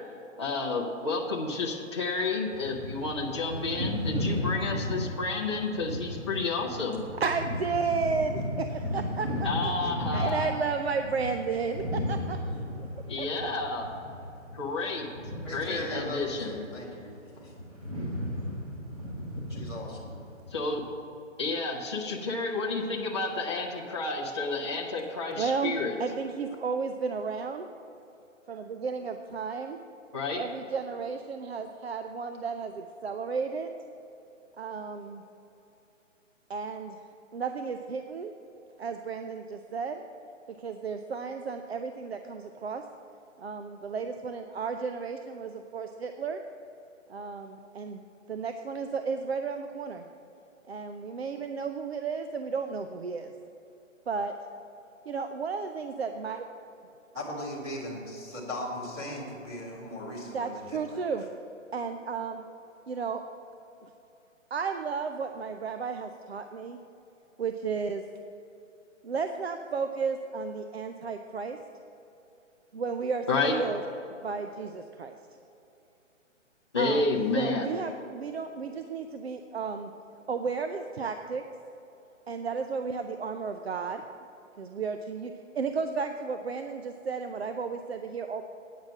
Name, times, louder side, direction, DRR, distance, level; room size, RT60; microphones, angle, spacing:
voice 1, 0.4-7.0 9.4-10.5 13.1-13.9 14.5-15.1 15.5-16.6 20.5-20.8 21.4-25.9 30.1-30.5 73.3-73.6 76.7-77.7, left 3 dB, 20° left, -4 dB, 0.7 m, -30 dB
sound 1, 2.5-16.8 17.1-20.8, left 1 dB, 30° right, 1.8 m, -35 dB
voice 2, 7.2-12.9 13.2-13.3 25.4-25.7 26.0-27.7 28.5-29.8 30.4-33.7 34.6-35.2 36.5-37.0 37.3-38.3 38.8-40.0 40.5-42.8 43.4-46.4 47.1-50.0 50.7-53.3 54.1-54.3 55.1-56.4 60.3-61.2 61.7-62.4 62.9-63.2 63.8-63.9 64.5-66.8 67.4-68.0 69.0-71.6 72.7-73.8 74.2-75.2 76.8-77.0 77.3-79.9 80.3-81.4 82.3-84.0 84.6-88.4, right 5 dB, 55° right, 7 dB, 0.5 m, -33 dB
voice 3, 15.4-17.5 19.5-20.1 57.1-60.9, left 1 dB, 15° right, -9 dB, 1.3 m, -38 dB
9.2 x 6.5 x 7.3 m, 2.9 s
hypercardioid pair, 175°, 38 cm